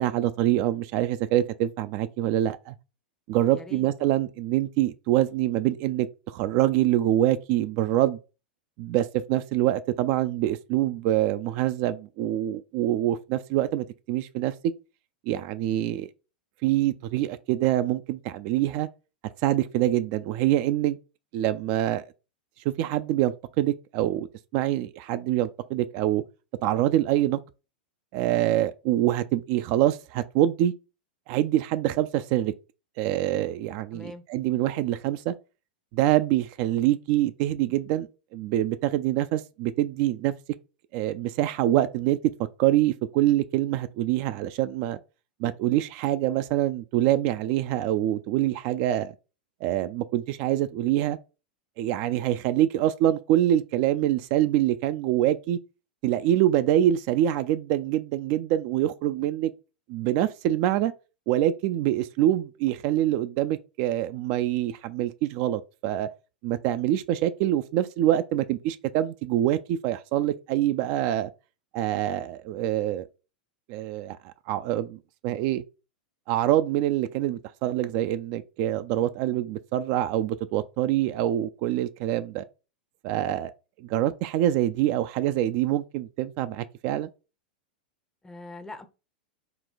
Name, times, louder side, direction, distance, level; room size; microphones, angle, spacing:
voice 1, 0.0-2.7 3.3-8.2 8.8-14.5 15.3-16.1 16.6-18.9 19.4-21.0 21.3-22.0 22.7-24.3 24.5-26.2 26.6-27.4 28.1-30.7 31.3-32.5 33.0-35.3 35.9-38.1 38.3-40.3 40.9-42.2 42.6-45.0 45.4-49.1 49.6-51.2 51.8-55.6 56.0-59.5 59.9-60.9 61.3-66.1 66.4-71.3 71.7-73.1 73.7-75.6 76.3-82.4 83.0-83.5 83.8-87.1, right 13 dB, 50° right, 0.3 m, -25 dB
voice 2, 3.5-3.9 33.9-34.2 88.2-88.9, left 2 dB, 10° left, 0.6 m, -42 dB
3.9 x 2.2 x 3.9 m
hypercardioid pair, 100°, 5 cm